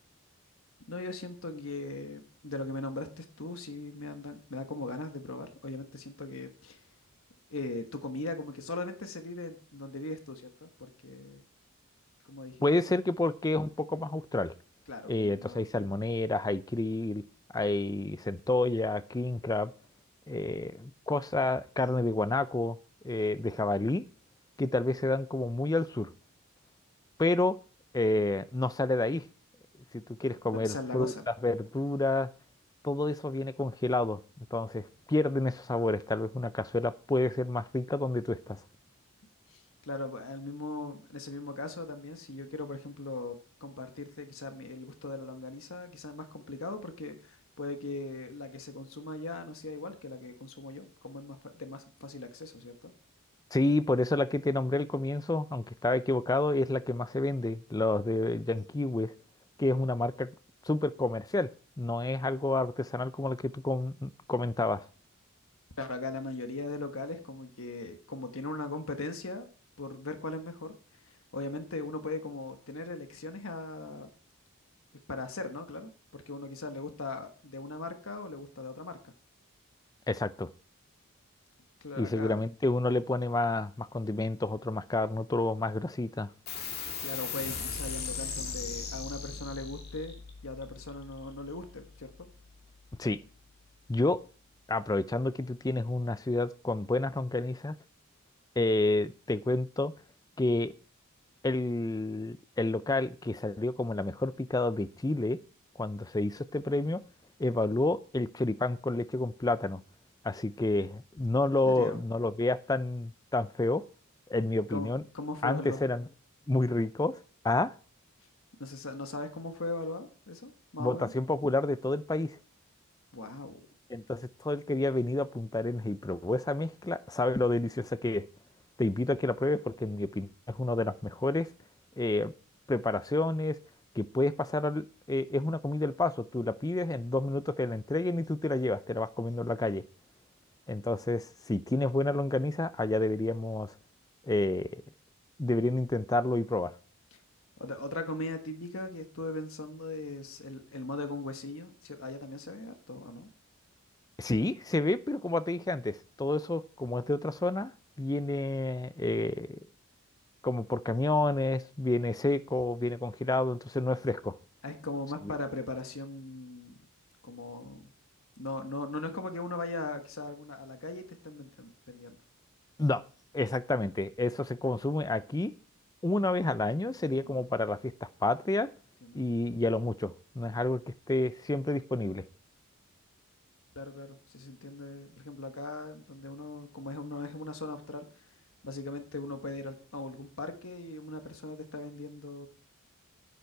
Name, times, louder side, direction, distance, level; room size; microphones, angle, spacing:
voice 1, 0.9-6.8 7.5-11.4 12.2-12.6 14.9-15.9 30.5-31.2 39.5-43.4 43.6-52.9 65.8-69.5 69.8-70.7 71.0-74.1 75.1-79.1 81.8-82.4 87.0-92.3 111.6-112.0 114.7-114.9 115.1-115.8 118.6-121.1 123.1-123.6 147.1-147.2 147.6-153.3 164.6-166.7 167.2-167.9 168.4-172.2 177.1-177.3 179.1-179.2 183.7-188.2 188.6-192.5, left 2 dB, 70° left, 1.3 m, -39 dB
voice 2, 12.6-14.5 15.1-17.2 17.5-19.7 20.3-22.8 23.0-24.0 24.6-26.1 27.2-27.6 27.9-29.3 29.9-32.3 32.8-38.6 53.5-59.1 59.6-60.3 60.6-61.5 61.8-64.9 80.1-80.5 82.0-86.3 93.0-93.2 93.9-94.2 94.7-97.8 98.6-99.9 100.4-100.7 101.4-105.4 105.8-107.0 107.4-109.8 110.2-113.8 114.3-115.0 115.4-116.1 116.5-117.7 120.8-122.4 123.9-128.2 128.8-131.5 132.0-132.3 132.7-133.6 134.0-139.8 140.7-143.7 144.2-144.8 145.4-146.7 154.2-157.7 158.0-159.6 160.4-164.4 172.8-173.0 173.3-175.5 176.0-178.7 179.1-180.8 181.1-182.2, left 2 dB, 15° left, 0.4 m, -29 dB
sound 1, 86.5-93.4, left 5 dB, 45° left, 2.4 m, -39 dB
10.0 x 9.4 x 4.6 m
head